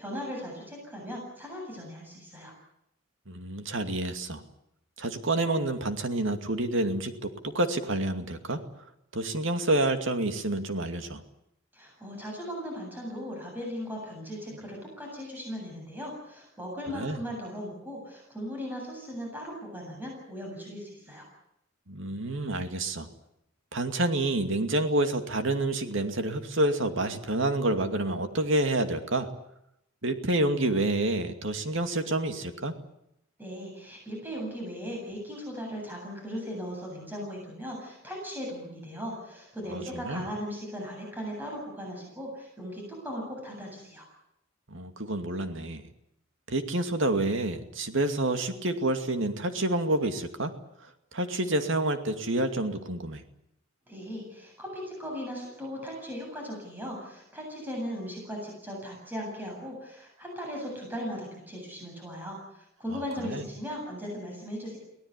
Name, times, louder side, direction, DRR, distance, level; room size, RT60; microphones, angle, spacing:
voice 1, 0.0-2.5 11.7-21.2 33.4-44.0 53.9-64.8, equal, 10° right, -1 dB, 8.0 m, -38 dB
voice 2, 3.3-4.4 5.0-8.6 9.1-11.2 16.9-17.2 21.9-23.1 23.7-29.3 30.0-32.7 39.7-40.2 44.7-45.8 46.5-50.5 51.1-53.2 62.9-63.5, right 2 dB, 65° right, 8 dB, 2.4 m, -28 dB
24.5 x 17.5 x 9.9 m, 0.81 s
head